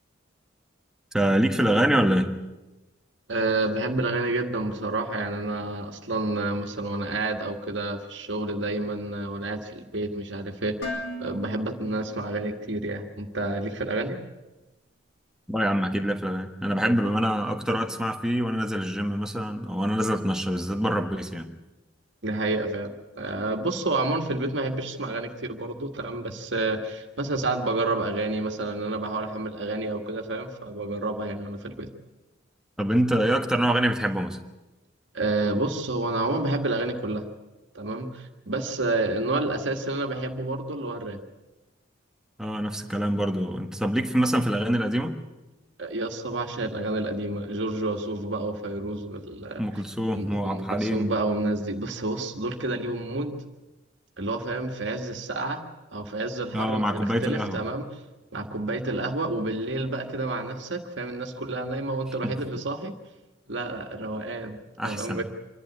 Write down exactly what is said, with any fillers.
انت ليك في الاغاني ولا ايه؟ أه بحب الأغاني جدا بصراحة. يعني أنا أصلا مثلا وأنا قاعد أو كده في الشغل دايما، وأنا قاعد في البيت مش عارف إيه. أه بحب إن أنا أسمع أغاني كتير. يعني أنت ليك في الأغاني؟ اه يا عم، اكيد ليا في الاغاني. انا بحب بما انا اكتر وقت اسمع فيه وانا نازل الجيم مثلا او انا نازل اتمشى، بالذات بره البيت يعني. دي حقيقة فعلا. أه بص، هو عموما في البيت ما بحبش أسمع أغاني كتير برضه، تمام. بس أه مثلا ساعات بجرب أغاني، مثلا إن أنا بحاول أحمل أغاني أو كده، فاهم؟ فبجربها يعني وأنا في البيت. طب انت ايه اكتر نوع اغاني بتحبه مثلا؟ أه بص، هو أنا عموما بحب الأغاني كلها، تمام. بس أه النوع الأساسي اللي أنا بحبه برضه اللي هو الراب. اه نفس الكلام برضو. انت طب ليك في مثلا في الاغاني القديمه؟ يا اسطى بعشق الأغاني القديمة، جورج وسوف بقى وفيروز وال- ام كلثوم وعبد وأم كلثوم الحليم. بقى والناس دي. بس بص، دول كده ليهم مود، اللي هو فاهم، في عز السقعة أو في عز اه الحر مع كوبايه بتختلف، القهوه. تمام. مع كوباية القهوة وبالليل بقى كده مع نفسك، فاهم؟ الناس كلها نايمة وأنت الوحيد اللي صاحي. لا لا، روقان روقان احسن. بجد.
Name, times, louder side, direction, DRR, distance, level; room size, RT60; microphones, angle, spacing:
voice 1, 1.1-2.3 15.5-21.5 32.8-34.4 42.4-45.2 49.6-51.1 56.5-57.6 62.2-62.4 64.8-65.2, equal, 5° right, 4 dB, 1.4 m, -25 dB
voice 2, 3.3-14.2 22.2-31.9 35.1-37.3 37.8-41.2 45.8-49.6 50.1-53.4 54.2-55.6 55.9-57.8 58.3-63.0 63.5-64.6 64.8-65.2, right 2 dB, 70° right, 4 dB, 1.8 m, -29 dB
Dishes pots and pans, 10.8-12.9, left 1 dB, 80° left, 4.6 m, -37 dB
26.0 x 11.5 x 9.4 m, 1.1 s
head